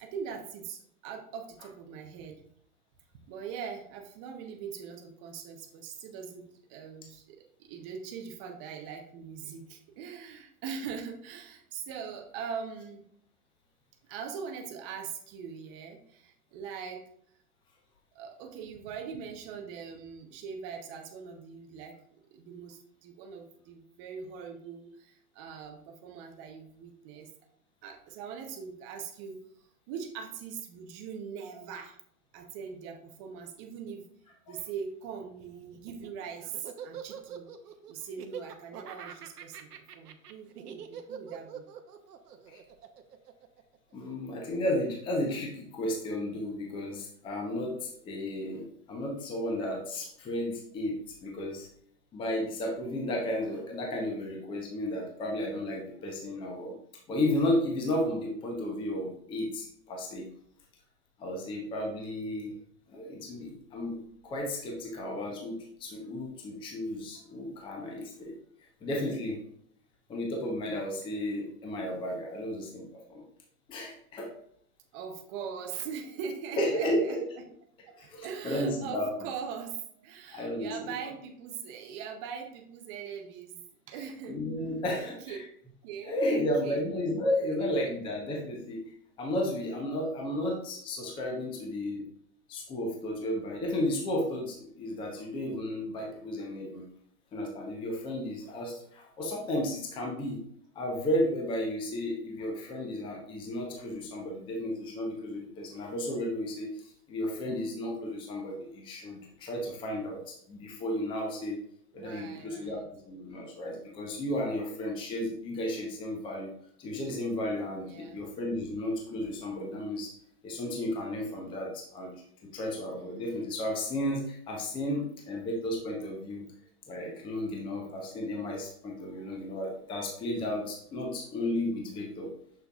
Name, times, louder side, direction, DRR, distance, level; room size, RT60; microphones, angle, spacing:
voice 1, 0.0-2.4 3.3-13.0 14.1-17.0 18.1-27.3 27.8-29.4 29.9-32.0 32.3-34.1 34.5-37.5 37.9-41.7 74.9-77.2 77.8-84.4 85.0-85.4 85.8-86.8 87.6-87.7 111.9-112.9 117.8-118.3 123.0-123.5, right 6 dB, 20° right, 4 dB, 0.6 m, -41 dB
Laughter, 35.7-44.1, right 8 dB, 75° right, 0.9 m, -44 dB
voice 2, 43.9-51.0 51.2-51.7 52.1-56.7 57.1-60.2 61.2-62.5 62.9-68.4 68.8-69.4 70.1-72.8 73.1-73.2 73.7-74.3 76.6-77.4 78.0-79.1 80.3-80.9 84.3-85.4 86.0-88.8 89.2-92.0 92.5-96.9 97.3-100.4 100.7-111.6 111.9-112.8 113.0-116.5 116.8-120.1 120.4-122.1 122.5-126.4 126.9-132.3, left 1 dB, 10° left, 0 dB, 0.8 m, -33 dB
6.5 x 6.4 x 2.3 m, 0.67 s
hypercardioid pair, 130°, 46 cm